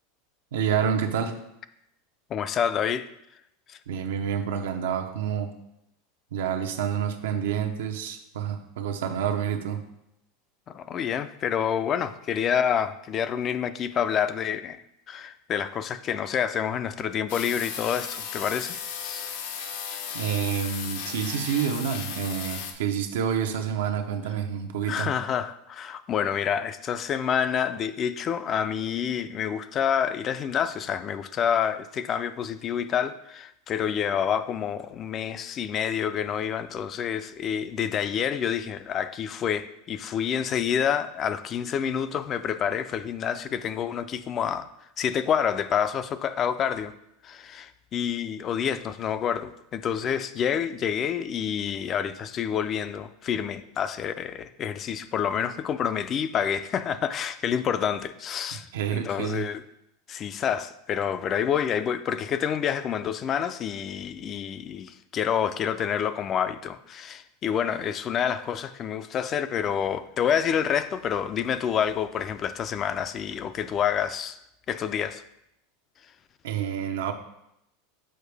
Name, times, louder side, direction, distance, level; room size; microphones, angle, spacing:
voice 1, 0.5-1.4 3.9-5.5 6.3-9.9 20.1-25.1 58.7-59.5 76.4-77.1, right 8 dB, 85° right, 0.7 m, -28 dB
voice 2, 2.3-3.1 3.7-3.8 10.7-14.8 15.1-18.8 19.0-19.3 24.9-44.7 45.0-46.9 47.2-58.7 58.9-59.6 60.1-74.4 74.7-75.2, left 8 dB, 35° left, 0.3 m, -28 dB
sound 1, 17.3-22.7, left 7 dB, 70° left, 0.7 m, -35 dB
6.5 x 4.6 x 3.4 m
supercardioid pair, 125°, 0 cm